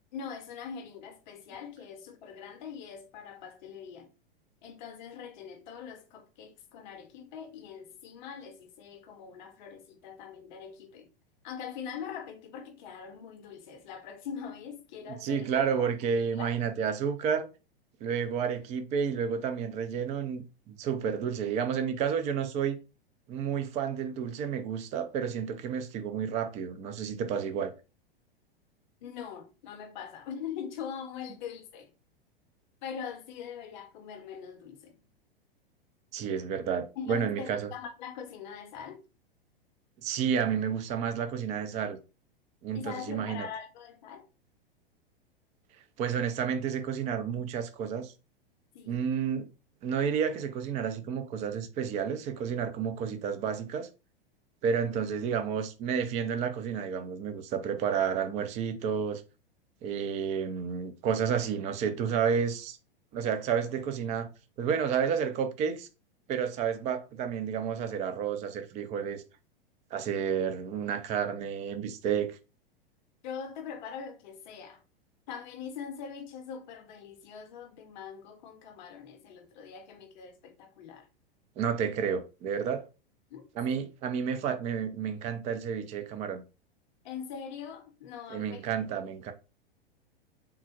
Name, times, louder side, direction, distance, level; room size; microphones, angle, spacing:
voice 1, 0.1-4.1 4.6-11.1 11.4-15.9 16.3-16.6 29.0-31.9 32.8-35.0 37.0-39.0 42.7-44.3 48.7-49.1 73.2-74.8 75.3-81.1 83.3-83.9 87.0-88.6, left 7 dB, 50° left, 0.8 m, -42 dB
voice 2, 15.2-17.5 18.0-22.8 23.3-27.7 36.1-37.7 40.0-42.0 42.6-43.5 46.0-48.1 48.9-49.5 49.8-53.9 54.6-59.2 59.8-62.8 63.1-64.3 64.6-65.9 66.3-69.2 69.9-72.4 81.6-82.9 83.6-86.4 88.3-89.3, right 7 dB, 25° right, 0.4 m, -31 dB
3.5 x 2.0 x 2.9 m
figure-of-eight pair, 95°, 30 cm